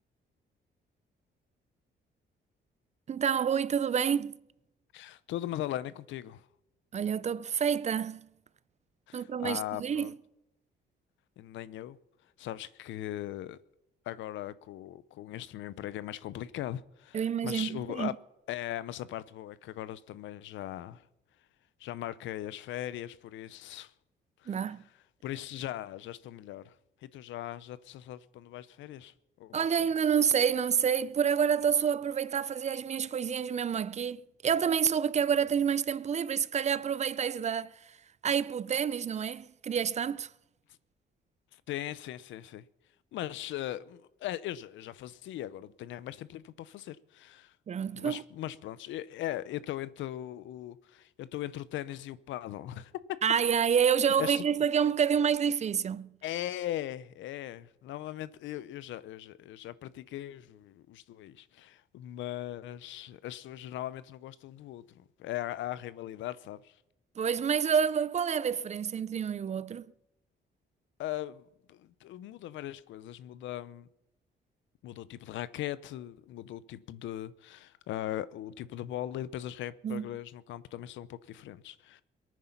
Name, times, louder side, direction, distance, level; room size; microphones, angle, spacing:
voice 1, 3.1-4.4 6.9-8.3 9.1-10.1 17.1-18.1 24.5-24.8 29.5-38.0 38.2-40.3 47.7-48.2 53.2-56.1 67.2-69.9 79.8-80.1, right 7 dB, 35° right, 0.5 m, -28 dB
voice 2, 4.9-6.5 9.1-10.1 11.4-12.0 12.4-13.6 14.1-18.1 18.5-21.0 21.8-23.9 24.4-24.6 25.2-26.7 27.0-29.1 29.4-29.6 41.7-42.6 43.1-47.5 47.9-52.9 54.2-54.4 56.2-66.8 71.0-73.9 74.8-82.0, left 13 dB, 90° left, 0.7 m, -39 dB
22.0 x 9.3 x 5.8 m
cardioid pair, 110°, 19 cm